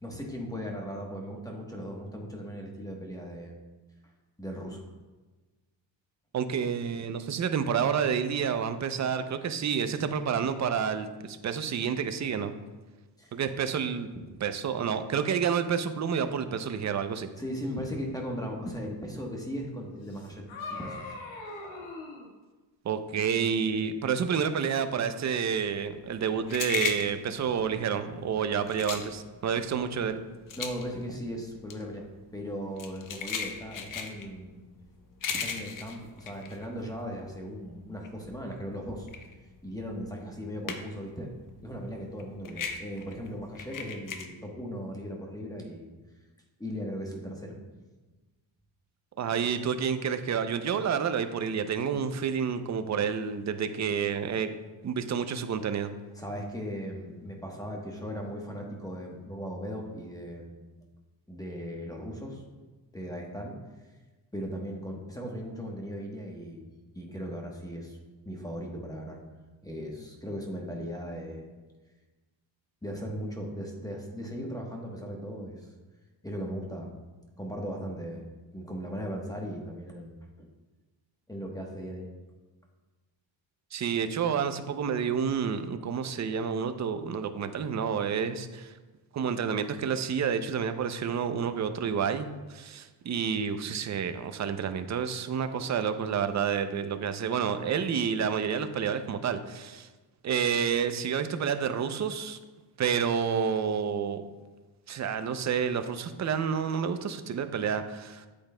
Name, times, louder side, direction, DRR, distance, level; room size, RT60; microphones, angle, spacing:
voice 1, 0.0-3.6 4.4-4.8 13.2-13.3 17.4-21.0 30.5-32.1 32.3-34.6 35.3-39.1 39.6-41.3 41.6-45.9 46.6-47.6 56.2-60.7 61.3-62.4 62.9-63.6 64.3-66.7 66.9-68.0 68.2-69.2 69.6-71.5 72.8-75.7 76.2-76.9 77.4-78.3 78.5-80.5 81.3-82.1, equal, 10° left, 0 dB, 1.1 m, -38 dB
voice 2, 6.3-12.5 13.3-14.1 14.4-17.3 22.8-30.2 49.2-54.5 54.8-55.9 83.7-88.7 89.1-99.9 100.2-102.4 102.8-104.2 104.9-108.3, right 7 dB, 35° right, 9 dB, 0.5 m, -29 dB
sound 1, 20.1-22.3, left 3 dB, 80° left, 1.4 m, -40 dB
sound 2, 25.7-37.4 37.7-41.2 41.4-44.3, left 5 dB, 45° left, 0.7 m, -36 dB
8.5 x 8.1 x 2.2 m, 1.2 s
cardioid pair, 110°, 47 cm